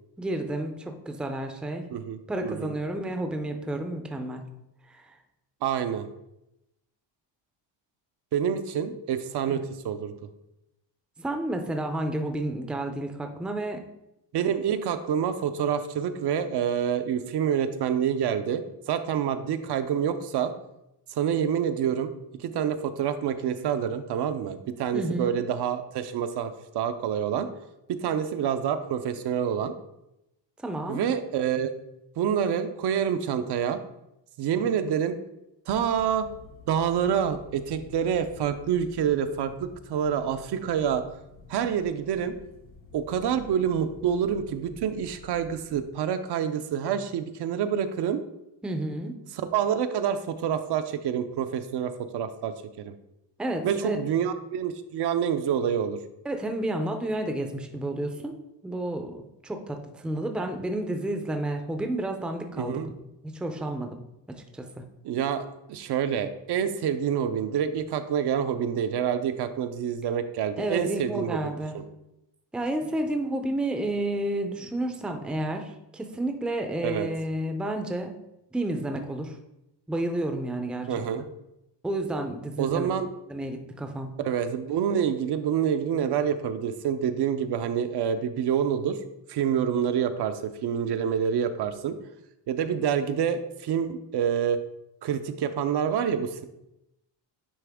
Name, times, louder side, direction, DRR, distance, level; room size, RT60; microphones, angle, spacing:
voice 1, 0.2-1.8 2.3-4.4 4.9-5.2 9.5-9.6 11.2-13.8 24.9-25.3 30.6-31.0 48.6-49.1 53.4-54.0 56.2-58.3 58.6-62.8 63.2-64.0 64.3-64.8 70.6-71.7 72.5-78.1 78.5-79.4 79.9-80.9 81.8-82.9 83.3-84.1, right 1 dB, ahead, 5 dB, 0.5 m, -31 dB
voice 2, 1.9-2.7 5.6-6.1 8.3-10.1 14.3-20.5 21.1-22.1 22.4-27.5 27.9-29.7 30.9-31.7 32.2-33.8 34.4-35.2 35.7-36.3 36.7-41.0 41.5-42.3 42.9-48.2 49.3-52.9 53.6-56.0 62.6-62.9 65.0-71.4 76.8-77.1 80.9-81.2 82.6-83.1 84.2-89.0 89.3-92.0 92.5-94.6 95.0-96.4, right 8 dB, 60° right, 9 dB, 0.6 m, -27 dB
sound 1, 35.7-45.8, left 4 dB, 70° left, 1.4 m, -50 dB
9.6 x 3.3 x 3.5 m, 0.86 s
cardioid pair, 135°, 45 cm